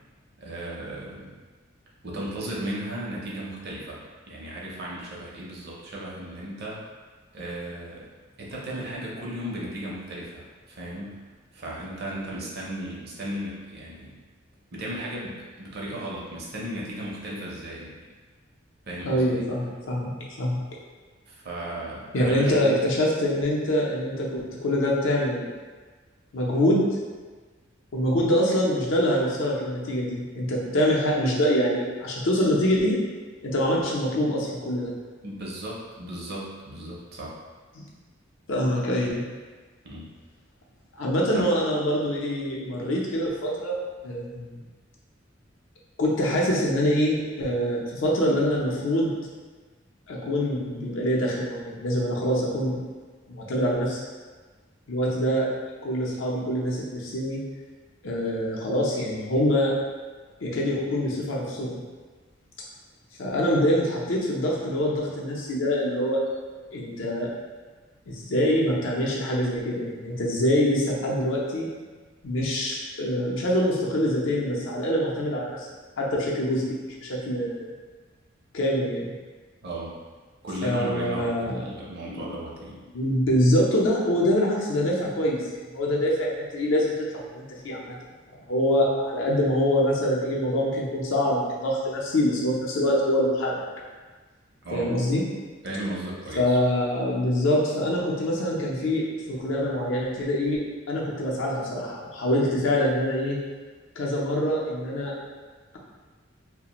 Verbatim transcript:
آآ وتنتظر منها نتيجة مختلفة، يعني عارف عامل شبه إيه بالضبط، شبه إن أنت آآ أنت بتعمل حاجة كل يوم بنتيجة مختلفة، فاهم؟ فأنت أنت مستني مستني يعني بتعمل حاجة ب بطريقة غلط، مستني نتيجة مختلفة إزاي؟ فاهم ايوه قصدي؟ فاهم فاهمك فاهم. يعني انت فالأغاني اكتشفت ان انت ان انت كنت كل ده بتعمل مجهود، والمجهود ده اصلا مش ده اللي هيوصلك للنتيجة دي. انت بتعمل حق مش ده، يعني عشان توصل للنتيجة دي انت ما عملتش المطلوب اصلا كل ده. بالضبط، بالضبط، بالضبط، صح. فاهمك ايوه. إمم. عامة طب هو انا برضو ايه مريت كده في فترة، آم، كنت حاسس ان انا ايه، آه، في فترة اللي انا المفروض اكون بيبقى ليا دخل معين، لازم انا خلاص اكون معتمد على نفسي. الوقت ده كل اصحابي كل الناس اللي في سني آه خلاص يعني هم يكاد يكونوا بيصرفوا على نفسهم. فانا متضايق، اتحطيت في الضغط اللي هو الضغط النفسي ده، اللي هو انت ازاي ما بتعملش حاجه زي كده؟ يعني انت ازاي لسه لحد دلوقتي مش آه مش عايز اقول مستقل ذاتيا، بس على الاقل معتمد على نفسك حتى بشكل جزئي مش بشكل كامل يعني. آه، ف كلنا مرّينا بالموضوع دوّة يعني. بالظبط، ده وده بالعكس ده دافع كويس، يعني هو ده دافع ان انت ايه لازم تطلع من اللي انت فيه عامه. هو على قد ما هو مثلا ايه الموضوع ممكن يكون صعب كضغط نفسي، بس هو في نفس الوقت هو المحرك. فاهم آه، قصدي؟ فاهم قصدك كويس. فبالظبط، فانا كنت مثلا كان في شغلانه معينه كده ايه انا كنت بسعى لها بصراحه، وحاولت فعلا ان انا ايه كذا مره ان انا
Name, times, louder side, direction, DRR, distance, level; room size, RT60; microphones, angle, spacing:
voice 1, 0.4-1.3 2.0-6.8 7.3-8.1 8.4-11.1 11.5-14.1 14.7-18.0 18.9-19.4 21.3-22.8 35.2-37.3 39.8-40.1 41.3-41.5 79.6-79.9 80.4-82.8 94.6-94.9 95.6-96.6, right 1 dB, 55° right, -5 dB, 0.6 m, -35 dB
voice 2, 19.0-20.1 20.4-20.6 22.1-25.4 26.3-26.8 27.9-32.9 33.4-34.9 37.7-37.8 38.5-39.2 41.0-43.8 44.0-44.6 46.0-49.1 50.1-52.8 53.3-54.0 54.9-55.5 55.8-57.4 58.0-59.7 60.4-61.8 63.2-66.2 66.7-67.3 68.1-71.7 72.2-75.7 76.0-77.7 78.5-79.1 80.6-81.7 82.0-82.3 82.9-85.4 85.7-88.0 88.5-93.6 94.7-95.2 96.4-100.6 100.9-103.4 104.0-105.1, equal, 70° left, -4 dB, 0.6 m, -25 dB
2.4 x 2.1 x 2.9 m, 1.4 s
head